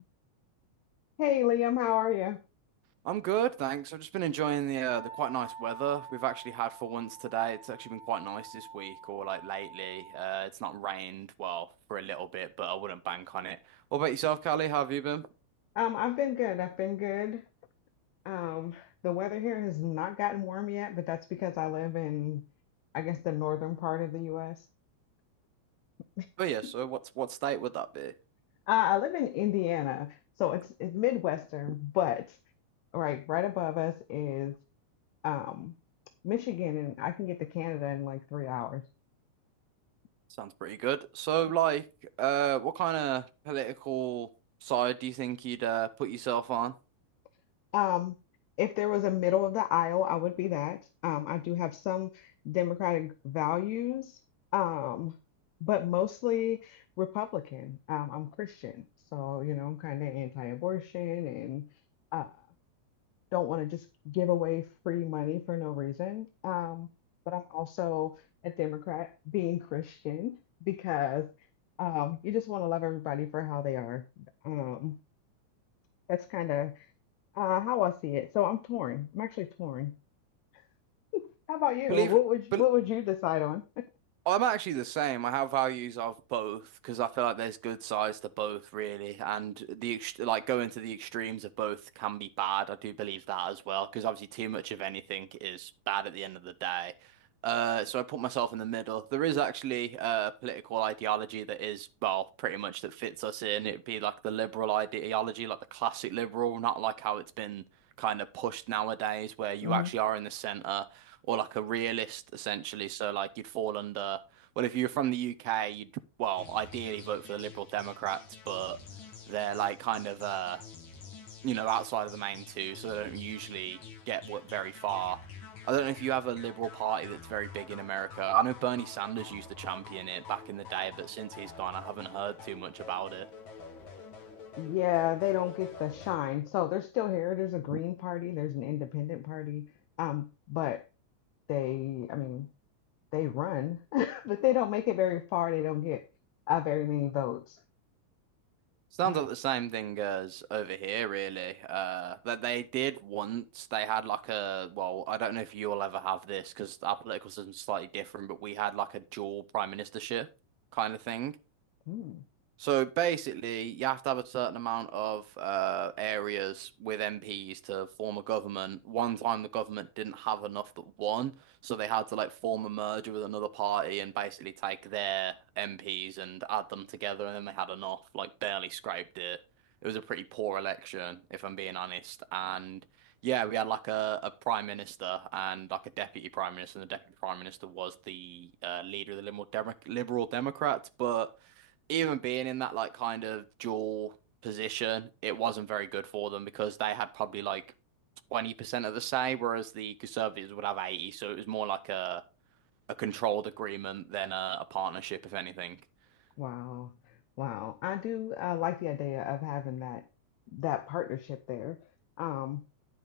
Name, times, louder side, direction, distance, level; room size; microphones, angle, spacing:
voice 1, 1.2-2.4 15.8-17.4 18.3-22.4 22.9-24.7 26.2-26.3 26.6-26.7 28.7-32.4 32.9-34.6 35.2-35.7 36.2-38.8 47.7-48.2 48.6-54.2 54.5-55.1 55.6-58.9 59.1-61.7 62.1-62.3 63.3-66.9 67.3-68.2 68.4-71.3 71.8-74.0 74.4-75.0 76.1-76.9 77.4-79.9 81.1-83.9 109.6-109.9 134.6-139.7 140.0-140.8 141.5-142.5 143.1-146.1 146.5-147.6 149.0-149.1 161.9-162.2 206.4-206.9 207.4-210.0 210.5-211.8 212.2-212.6, left 14 dB, 75° left, 1.8 m, -31 dB
voice 2, 3.0-15.3 26.4-28.1 40.4-41.8 42.2-44.3 44.6-46.7 81.9-82.2 82.5-82.6 84.3-97.1 97.4-107.6 108.0-115.9 116.2-118.8 119.3-120.6 121.4-123.8 124.1-125.2 125.7-133.3 137.7-137.8 149.0-160.3 160.7-161.3 162.6-171.3 171.6-179.4 179.8-182.8 183.2-191.3 191.6-194.1 194.4-197.6 198.3-202.2 203.0-205.8, right 12 dB, 75° right, 1.5 m, -33 dB
Wind instrument woodwind instrument, 4.7-10.3, right 6 dB, 15° left, 1.6 m, -47 dB
sound 1, 116.4-136.2, left 6 dB, 45° left, 2.3 m, -48 dB
10.0 x 9.3 x 3.5 m
omnidirectional pair, 3.4 m